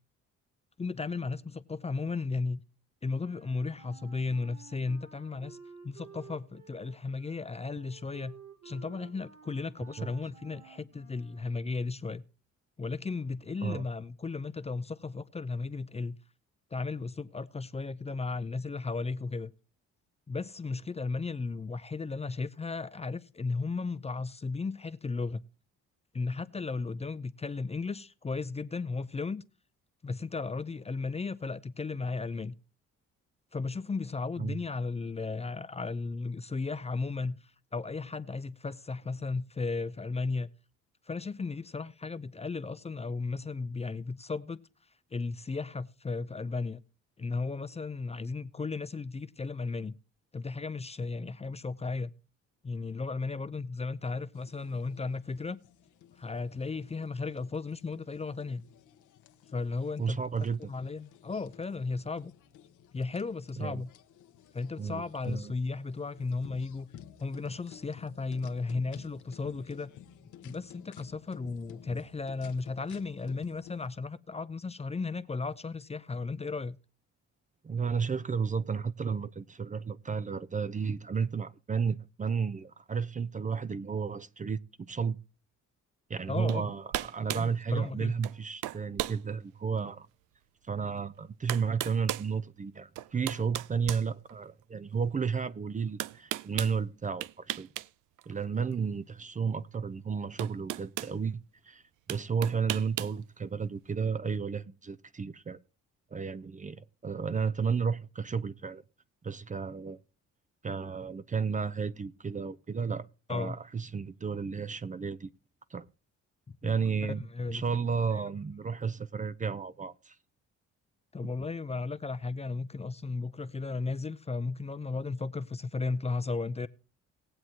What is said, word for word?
تكون بتتعامل مع ناس مثقفة عموما يعني الموضوع بيبقى مريح عصبيا ونفسيا. انت بتتعامل مع ناس مثقفة بتبقى الهمجية أقل شوية، عشان طبعا احنا كلنا كبشر عموما فينا حتة الهمجية دي شوية، ولكن بتقل اه. مع كل ما انت تبقى مثقف اكتر، الهمجية دي بتقل، تعامل بأسلوب أرقى شوية كده مع الناس اللي حواليك وكده. بس مشكلة ألمانيا الوحيدة اللي أنا شايفها، عارف إن هم متعصبين في حتة اللغة، إن حتى لو اللي قدامك بيتكلم إنجلش كويس جدا وهو فلوينت، بس أنت على أراضي ألمانية فلا تتكلم معاه ألماني. فبشوفهم بيصعبوا مم. الدنيا على ال- على السياح عموما، او اي حد عايز يتفسح مثلا في في المانيا. فانا شايف ان دي بصراحه حاجه بتقلل اصلا، او مثلا يعني بتثبط السياحه في في المانيا، ان هو مثلا عايزين كل الناس اللي تيجي تتكلم الماني. طب دي حاجه مش يعني حاجه مش واقعيه. يعني اللغه الالمانيه برضو انت زي ما انت عارف، مثلا لو انت عندك فكره هتلاقي فيها مخارج الفاظ مش موجوده في اي لغه تانية. فاللي هو انت وصعبة جدا. بتحكم عليها، اه فعلا هي صعبه. هي حلوه بس يعني. صعبه. فانت مم. بتصعب على مم. السياح بتوعك ان هم يجوا. هم بينشطوا السياحه فهينعشوا الاقتصاد وكده. بس انت كسفر وكرحله، انا مش هتعلم الماني مثلا عشان اروح اقعد مثلا شهرين هناك، ولا اقعد شهر سياحه، ولا انت ايه رايك؟ لا، أنا شايف كده بالظبط. أنا حتى لما كنت في الرحلة بتاع الغردقة دي اتعاملت مع ألمان. الألمان عارف أنت الواحد اللي هو ستريت وصلب. يعني اه اه. هو أنا بعمل حاجة محترمه كده. بعملها مفيش تاني كده اللي هو. فأنا أتفق معاك تماما في النقطة دي. يعني في شعوب تانية لأ. يعني هو كل شعب وليه المانوال بتاعه حرفيا. الألمان تحسهم أكتر إن هم شغل وجد قوي. بس هو فعلا زي ما انت قلت كبلد وكده، ايوه لها ميزات كتير فعلا. يعني انا اتمنى اروح كشغل فعلا. بس ك... كمكان ما هادي وكده وكده لا. اه احس ان الدول اللي هي الشماليه دي اكتر. يعني فعلا ايوه ان دي شاء فكره. الله نروح السفريه الجايه مع بعض. طب والله بقول لك على حاجه، انا ممكن اصلا بكره كده نازل، فممكن نقعد مع بعض نفكر في سفريه نطلعها سوا، انت إيه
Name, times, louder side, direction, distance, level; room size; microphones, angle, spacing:
voice 1, 0.8-2.6 3.0-5.6 5.8-8.4 8.6-12.2 12.8-16.2 16.7-19.5 20.3-25.4 26.1-29.4 30.0-32.6 33.5-40.5 41.1-44.6 45.1-46.8 47.2-50.0 50.3-52.1 52.6-55.6 56.2-58.6 59.5-60.2 60.6-62.3 62.9-63.9 64.5-66.9 67.2-69.9 70.4-76.8 86.3-86.6 87.3-88.1 113.3-113.6 116.6-116.7 117.0-117.6 121.1-126.7, left 4 dB, 20° left, 0.5 m, -35 dB
Wind instrument woodwind instrument, 3.2-11.8, right 5 dB, 60° right, 5.0 m, -53 dB
sound 1, 54.3-73.9, left 10 dB, 80° left, 1.0 m, -54 dB
voice 2, 60.0-60.7 63.6-63.8 64.8-65.5 77.6-85.2 86.1-90.1 90.7-97.7 98.3-101.8 102.1-105.6 106.1-108.8 109.2-110.0 110.6-115.3 115.7-115.9 116.6-117.2 117.5-120.2, right 6 dB, 25° right, 0.5 m, -32 dB
sound 2, 86.5-86.6 86.9-87.5 88.2-88.4 88.6-89.2 89.8-89.9 91.0-91.1 91.5-92.3 93.0-94.6 96.0-96.8 97.2-97.9 98.2-98.3 99.7-99.8 100.4-101.1 102.1-103.2, right 15 dB, 85° right, 0.5 m, -35 dB
19.5 x 7.8 x 2.9 m
cardioid pair, 90°, 30 cm